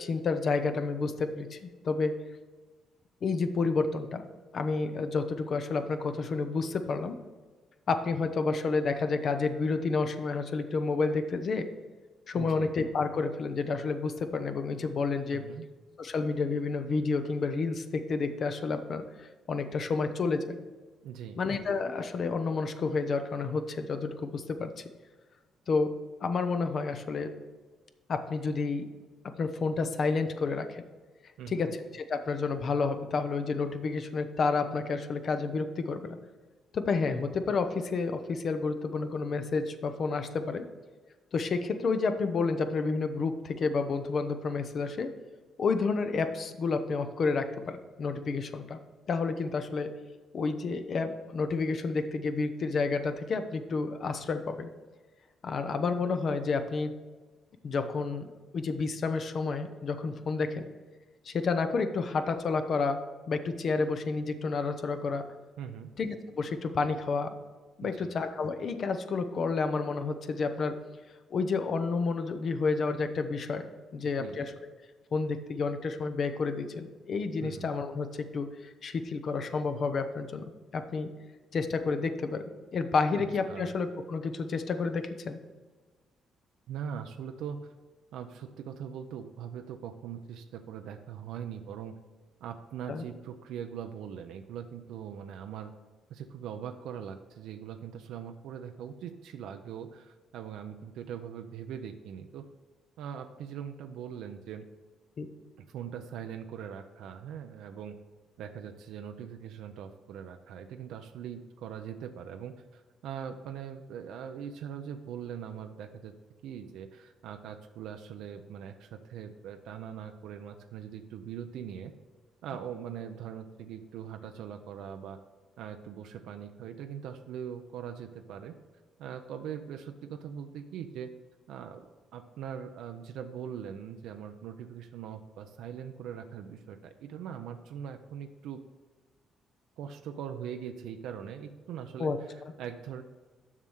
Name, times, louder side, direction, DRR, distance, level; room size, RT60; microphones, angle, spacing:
voice 1, 0.0-2.2 3.2-4.2 4.5-7.2 7.9-11.7 12.3-15.4 16.0-20.6 21.3-24.8 25.7-25.9 26.2-27.3 28.1-28.9 29.3-30.8 31.5-36.2 36.7-40.6 41.3-45.1 45.6-48.8 49.1-49.9 50.3-54.7 55.4-56.9 57.6-60.6 61.2-63.0 63.3-65.2 66.0-67.3 67.8-70.8 71.3-73.6 73.9-74.5 75.1-81.1 81.5-85.4 92.9-93.0 105.2-105.3 142.0-142.2 142.4-142.5, left 4 dB, 55° left, 8 dB, 0.7 m, -30 dB
voice 2, 12.4-12.7 15.3-15.7 21.0-21.4 31.4-31.8 65.6-65.9 67.8-68.1 74.2-74.4 77.4-77.7 83.1-83.8 86.7-87.7 88.1-91.9 92.4-95.7 96.1-102.4 103.0-104.7 105.6-108.0 108.4-116.1 116.4-121.9 122.4-125.2 125.6-128.6 129.0-131.1 131.5-131.9 132.1-138.6 139.8-142.3 142.6-143.0, right 8 dB, 85° right, 6 dB, 0.5 m, -41 dB
7.3 x 5.6 x 6.4 m, 1.3 s
cardioid pair, 90°, 0 cm